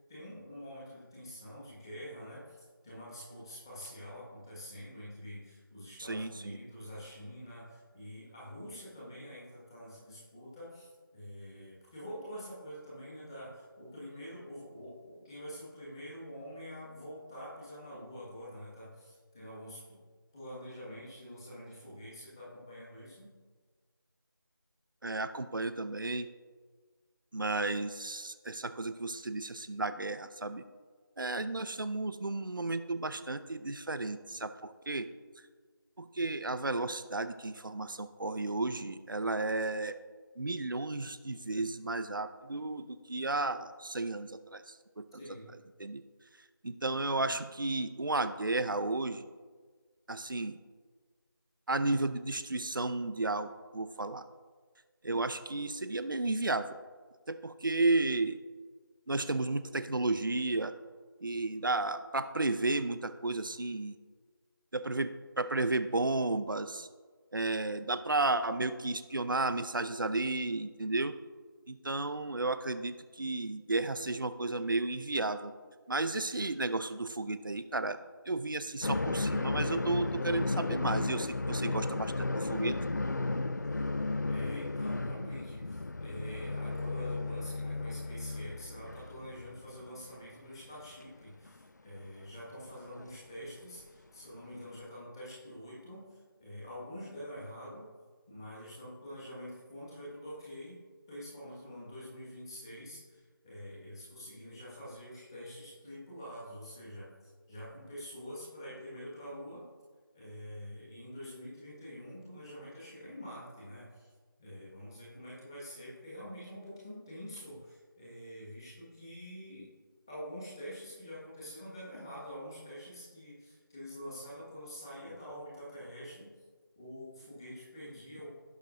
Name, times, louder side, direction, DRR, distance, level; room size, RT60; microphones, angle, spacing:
voice 1, 0.1-20.0 20.3-23.3 45.2-45.6 84.3-97.9 98.3-100.8 101.1-109.6 110.1-114.1 114.4-119.7 120.1-126.3 126.7-128.3, equal, 10° left, -8 dB, 1.6 m, -46 dB
voice 2, 6.0-6.6 25.0-26.3 27.3-30.6 31.2-35.1 36.0-40.0 40.4-45.0 45.8-46.0 46.6-49.2 50.1-50.6 51.7-54.2 55.0-56.8 57.3-58.4 59.1-60.7 61.2-64.0 64.7-65.1 65.4-66.9 67.3-71.1 71.7-75.5 75.9-78.0 78.3-82.8, right 2 dB, 65° right, 11 dB, 0.7 m, -33 dB
sound 1, 78.8-89.8 90.1-90.2 91.5-91.6 93.0-93.1 94.6-94.7, left 2 dB, 50° left, 0.4 m, -34 dB
17.5 x 6.2 x 2.6 m, 1.5 s
figure-of-eight pair, 170°, 12 cm